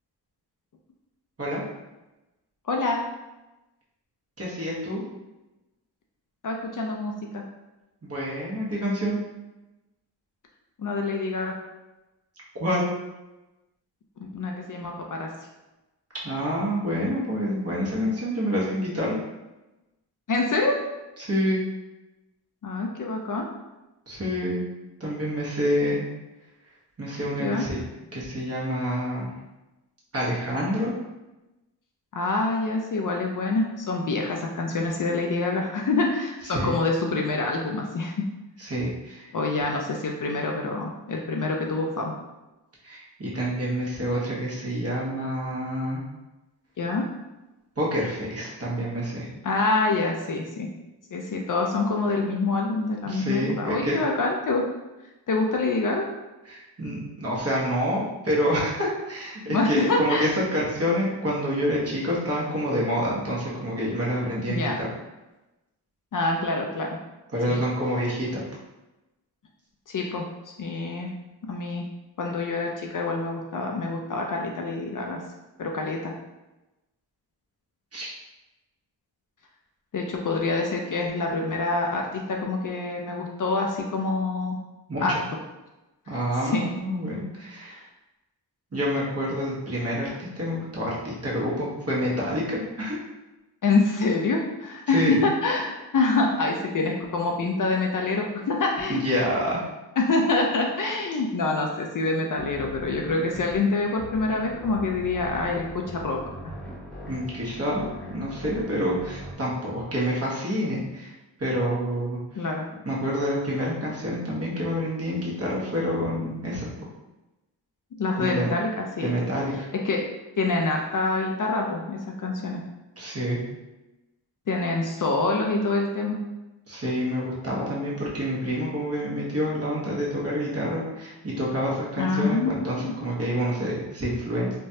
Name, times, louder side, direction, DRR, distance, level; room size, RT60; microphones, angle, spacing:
voice 1, 2.7-3.0 6.4-7.4 10.8-11.6 14.2-15.3 20.3-20.8 22.6-23.5 27.4-27.7 32.1-38.1 39.3-42.2 46.8-47.1 49.4-50.7 51.1-54.6 55.3-56.1 59.5-60.4 64.5-64.8 66.1-66.9 67.5-67.6 69.9-71.1 71.5-71.8 72.2-75.2 75.6-76.1 79.9-84.6 85.0-85.4 86.4-86.7 87.7-87.9 93.6-99.0 100.0-106.2 112.4-112.7 118.0-119.1 119.7-120.0 120.4-122.6 124.5-126.2 132.0-132.9, left 3 dB, 45° left, 1 dB, 0.5 m, -26 dB
voice 2, 4.4-5.0 8.0-9.2 12.5-12.9 16.2-19.2 21.2-21.6 24.1-24.6 25.0-26.0 27.0-27.8 28.1-29.3 30.1-30.9 36.5-36.7 38.6-39.3 42.8-46.0 47.8-49.3 53.1-54.0 56.5-64.9 67.3-68.4 77.9-78.1 84.9-85.2 86.1-87.8 88.7-93.0 94.9-95.2 98.9-99.6 107.1-111.1 111.4-112.2 112.8-116.7 118.2-118.5 119.0-119.7 123.0-123.4 126.7-134.5, equal, 35° right, -5 dB, 1.2 m, -27 dB
sound 1, 102.4-109.3, left 1 dB, ahead, 1.0 m, -40 dB
3.2 x 2.2 x 2.7 m, 1.0 s
cardioid pair, 50°, 43 cm